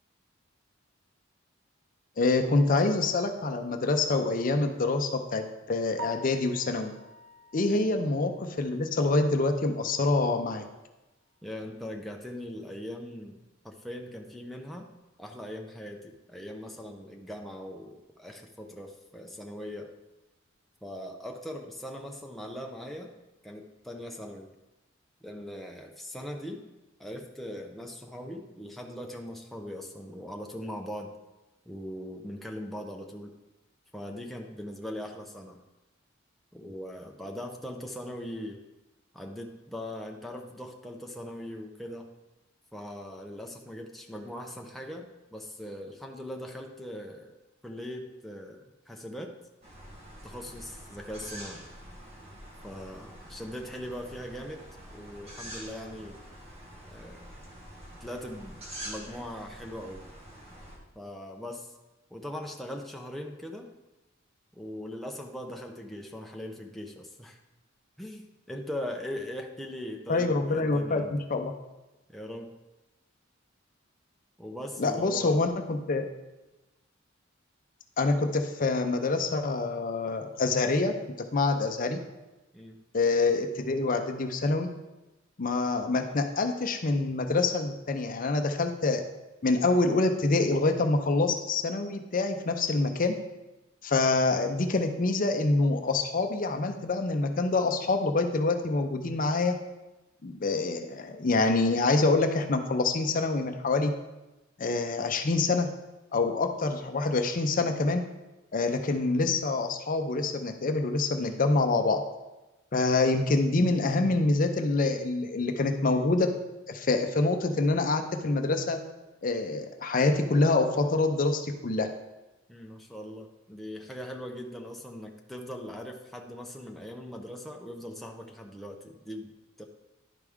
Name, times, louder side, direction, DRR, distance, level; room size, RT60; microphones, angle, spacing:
voice 1, 2.2-6.9 7.5-10.6 70.1-71.5 74.8-76.1 78.0-82.0 82.9-84.7 85.4-89.0 89.4-93.1 93.8-99.6 100.2-103.9 104.6-105.7 106.1-108.0 108.5-112.0 112.7-116.3 116.7-118.8 119.2-121.9, left 3 dB, 45° left, 6 dB, 0.6 m, -26 dB
Piano, 6.0-9.9 10.3-10.4 10.9-11.0 11.4-11.5 14.6-14.7 23.1-23.4, left 2 dB, 85° right, 0.9 m, -45 dB
voice 2, 11.4-14.9 15.2-19.9 20.8-23.1 23.4-24.6 25.2-26.7 27.0-31.1 31.7-33.4 33.9-35.6 36.5-38.6 39.1-42.1 42.7-47.3 47.6-49.4 50.2-51.7 52.6-54.7 54.9-56.2 56.9-57.3 58.0-60.1 61.0-61.7 62.1-63.7 64.5-67.4 68.0-71.2 72.1-72.6 74.4-75.4 82.5-82.8 111.2-111.4 122.5-129.7, left 1 dB, ahead, 0 dB, 0.5 m, -40 dB
sound 1, 49.6-60.8, equal, 30° right, 1.6 m, -46 dB
11.0 x 4.7 x 3.6 m, 1.0 s
head